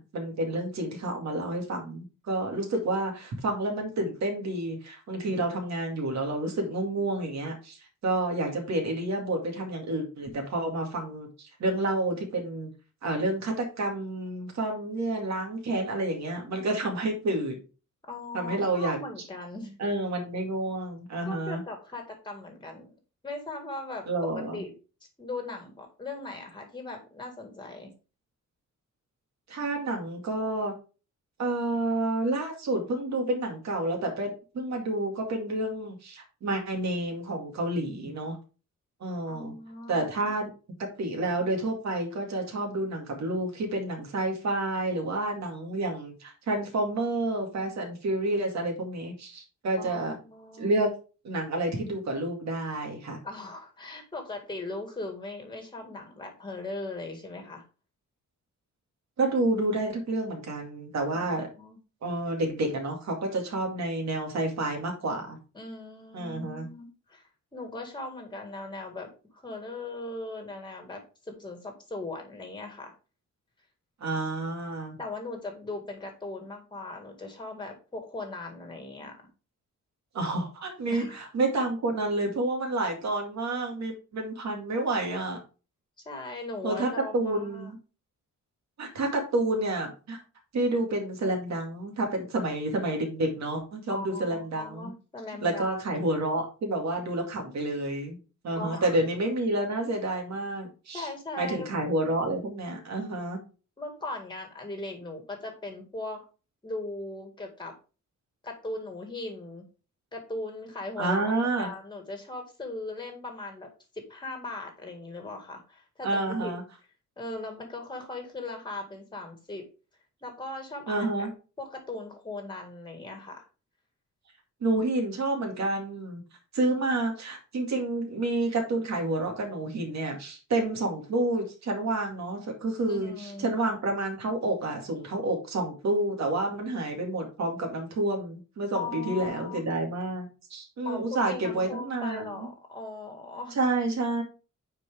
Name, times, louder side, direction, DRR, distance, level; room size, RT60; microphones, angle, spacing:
voice 1, 0.0-7.8 8.0-12.7 13.0-17.6 18.3-19.0 19.8-21.6 24.1-24.6 29.5-30.7 31.4-38.4 39.0-39.5 39.9-40.5 41.0-50.2 50.6-50.9 51.2-53.2 59.2-61.5 62.0-65.4 66.1-66.7 74.0-75.0 80.1-85.4 86.6-87.8 88.8-90.2 90.5-94.9 95.4-98.2 98.4-101.1 101.4-103.4 111.0-111.7 116.0-116.6 120.9-121.3 124.6-126.2 126.5-142.5 143.6-144.2, right 2 dB, 65° right, 2 dB, 2.2 m, -29 dB
voice 2, 18.0-19.7 21.2-22.9 23.2-24.0 24.5-24.7 25.2-27.9 39.3-40.3 49.8-50.7 53.2-57.6 61.1-61.8 65.5-72.9 75.0-79.2 80.9-81.2 86.1-87.8 93.9-96.0 98.6-98.9 100.9-101.9 103.8-106.2 106.6-107.7 108.4-109.6 110.1-113.7 114.1-116.5 117.2-119.6 120.2-121.1 121.6-123.4 132.9-133.5 138.7-139.6 140.8-143.6, left 2 dB, 15° left, 4 dB, 1.9 m, -39 dB
9.2 x 4.7 x 3.5 m, 0.34 s
wide cardioid pair, 170°, 30 cm